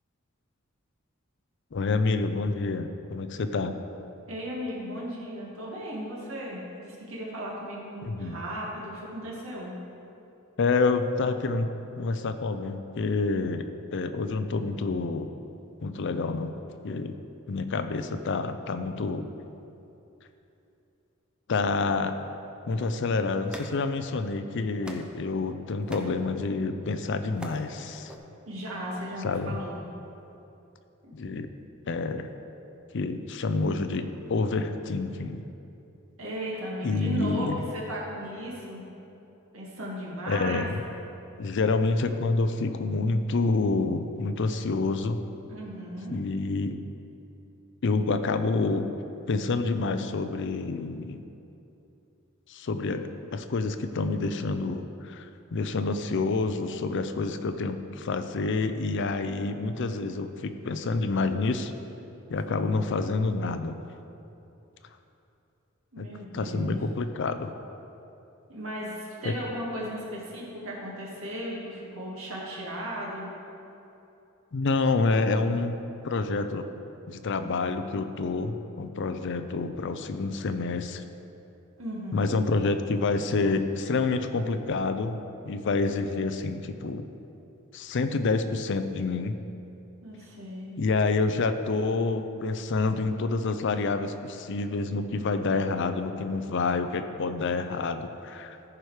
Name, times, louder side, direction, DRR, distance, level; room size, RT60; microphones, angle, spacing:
voice 1, 1.7-3.7 8.0-8.4 10.6-13.6 13.9-15.3 15.8-16.5 16.8-17.2 17.5-19.3 21.5-22.2 22.7-28.1 29.2-29.5 31.1-31.5 31.9-32.3 32.9-35.4 36.8-37.6 40.3-40.8 41.4-45.2 46.1-46.8 47.8-48.9 49.3-51.2 52.5-61.7 62.3-63.8 66.0-66.1 66.3-67.5 69.3-69.4 74.5-75.8 76.0-76.7 77.1-81.0 82.1-87.1 87.7-89.4 90.8-98.6, left 3 dB, 60° left, 9 dB, 0.5 m, -28 dB
voice 2, 4.3-9.7 28.5-29.8 31.0-31.1 36.2-38.8 39.5-40.7 45.5-46.2 62.5-62.7 65.9-66.8 68.5-73.3 81.8-82.3 90.0-90.8, equal, 75° right, -5 dB, 2.0 m, -36 dB
sound 1, 22.8-24.3 24.8-25.2 25.6-26.2 27.0-27.6 27.9-28.2, equal, 5° right, 0.6 m, -43 dB
14.5 x 4.9 x 4.8 m, 2.9 s
head